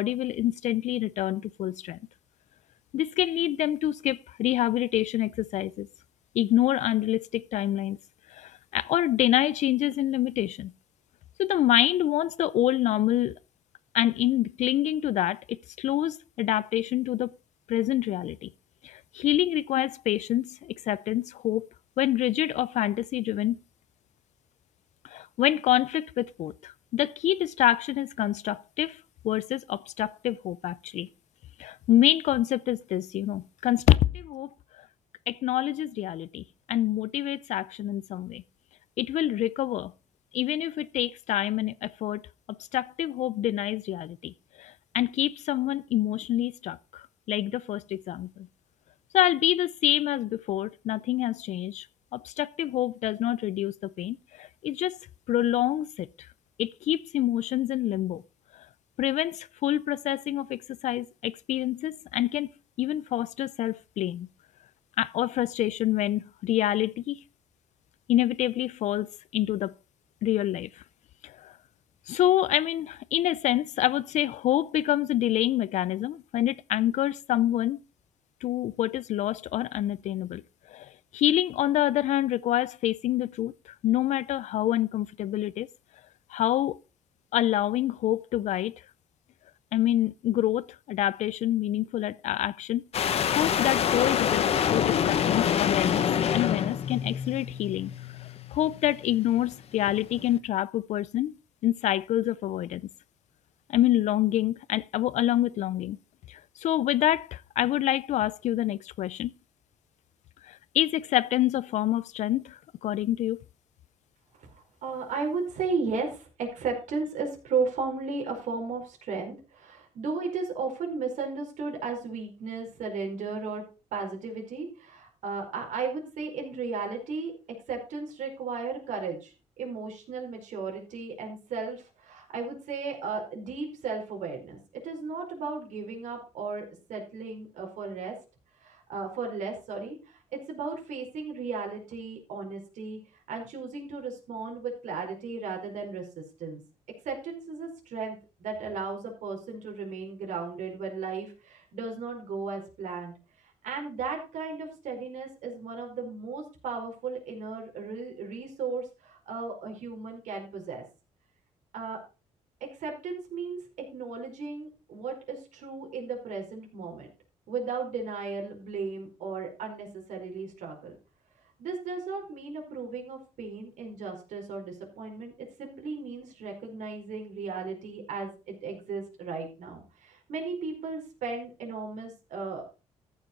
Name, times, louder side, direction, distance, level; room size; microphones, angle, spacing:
voice 1, 0.0-2.0 2.9-5.9 6.3-8.0 8.3-10.7 11.4-13.4 13.9-17.3 17.7-18.5 18.8-21.7 22.0-23.6 25.0-29.0 29.2-31.1 31.6-34.5 35.3-38.4 39.0-39.9 40.3-42.2 42.5-48.5 49.1-51.9 52.1-55.0 55.3-56.1 56.6-58.2 59.0-62.5 62.8-64.3 65.0-67.2 68.1-69.1 69.3-69.7 70.2-70.7 71.2-71.5 72.1-77.8 78.4-80.4 80.7-83.5 83.8-85.7 86.3-86.8 87.3-88.7 89.7-96.0 96.3-97.9 98.5-101.3 101.6-102.8 103.7-106.0 106.3-109.3 110.5-113.4, left 13 dB, 70° left, 0.5 m, -27 dB
sound 1, 92.9-100.4, left 8 dB, 55° left, 1.0 m, -27 dB
voice 2, 114.4-123.6 123.9-138.2 138.6-143.0 143.3-146.6 147.0-153.1 153.6-160.8 161.7-162.0 162.6-167.1 167.5-170.9 171.6-182.6, right 4 dB, 75° right, 4.8 m, -35 dB
14.5 x 7.2 x 4.4 m
cardioid pair, 140°, 13 cm